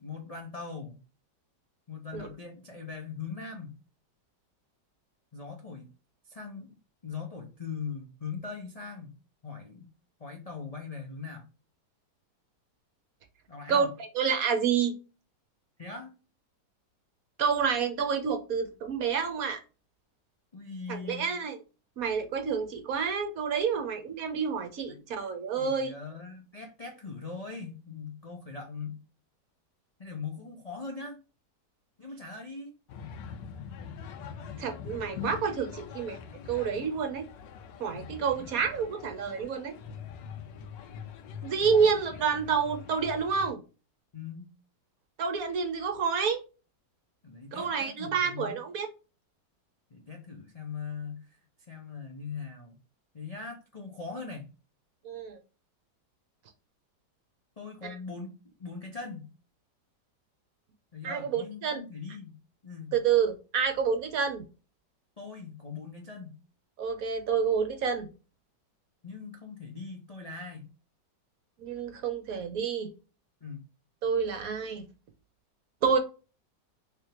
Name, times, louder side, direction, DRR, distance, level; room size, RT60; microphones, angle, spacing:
voice 1, 0.0-1.0 1.9-3.8 5.3-5.9 6.3-6.8 7.0-9.2 9.4-9.9 10.2-11.4 13.5-13.9 15.8-16.1 20.5-21.3 24.9-25.0 25.6-29.0 30.0-31.2 32.0-32.7 38.4-38.5 40.9-41.1 41.5-42.2 44.1-44.5 47.2-48.6 49.9-51.4 51.7-52.8 53.1-54.5 57.6-59.3 60.9-63.0 65.2-66.4 69.0-70.7 73.4-73.6, left 5 dB, 70° left, 1 dB, 0.3 m, -41 dB
voice 2, 14.1-14.9 17.4-19.6 20.9-21.6 22.0-25.9 34.6-36.2 36.5-37.3 37.8-39.7 41.4-43.6 45.2-46.4 47.5-48.9 55.0-55.4 57.8-57.9 61.0-61.8 62.9-64.4 66.8-68.1 71.6-72.9 74.0-74.8 75.8-76.0, right 6 dB, 65° right, 6 dB, 1.0 m, -28 dB
sound 1, 32.9-43.5, left 7 dB, 90° left, 1.3 m, -43 dB
3.5 x 3.3 x 2.8 m, 0.32 s
omnidirectional pair, 1.9 m